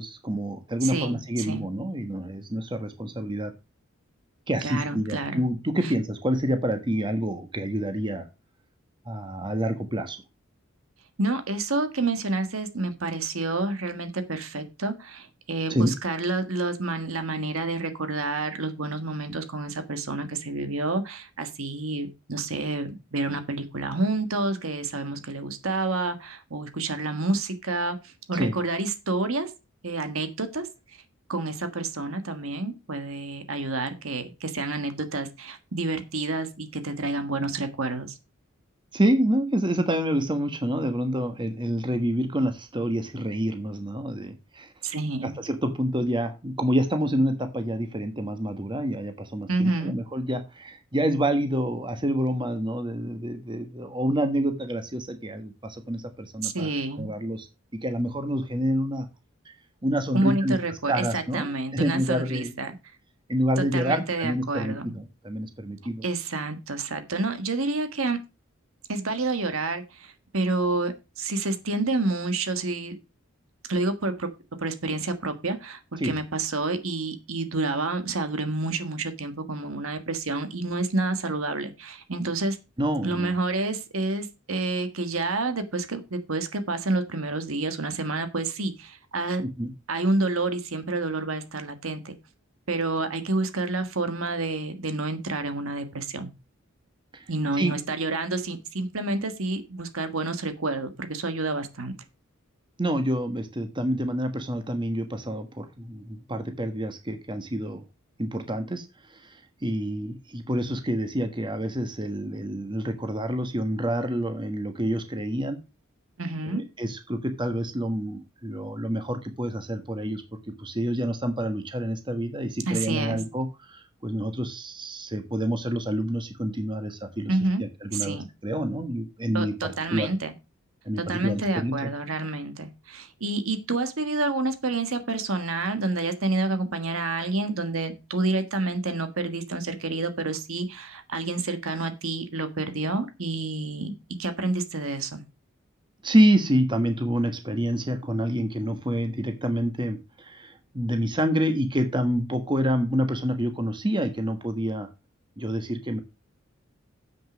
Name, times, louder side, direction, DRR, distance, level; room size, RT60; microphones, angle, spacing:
voice 1, 0.0-3.5 4.5-8.3 9.1-10.2 15.7-15.9 28.3-28.5 38.9-44.7 45.4-56.7 57.0-57.5 57.7-59.1 59.4-59.6 59.8-62.5 63.3-66.0 76.0-76.2 82.8-83.3 89.4-89.7 97.1-97.2 97.5-97.7 102.8-107.8 108.2-115.6 116.4-120.2 120.6-127.3 127.8-130.1 130.8-131.9 146.0-154.9 155.4-156.0, equal, 20° right, 8 dB, 1.2 m, -27 dB
voice 2, 0.8-1.7 4.6-5.4 11.2-29.5 29.8-30.7 31.3-38.2 44.8-45.3 49.5-50.0 56.4-57.1 60.1-62.7 63.6-64.9 66.0-68.2 68.9-73.0 73.7-74.3 74.6-82.6 83.0-89.4 89.9-92.2 92.7-96.3 97.3-102.0 116.2-116.6 122.7-123.2 127.3-127.6 127.9-128.2 129.3-130.3 131.0-143.9 144.2-145.2, right 2 dB, 80° right, 8 dB, 1.6 m, -29 dB
7.8 x 6.5 x 6.2 m, 0.27 s
head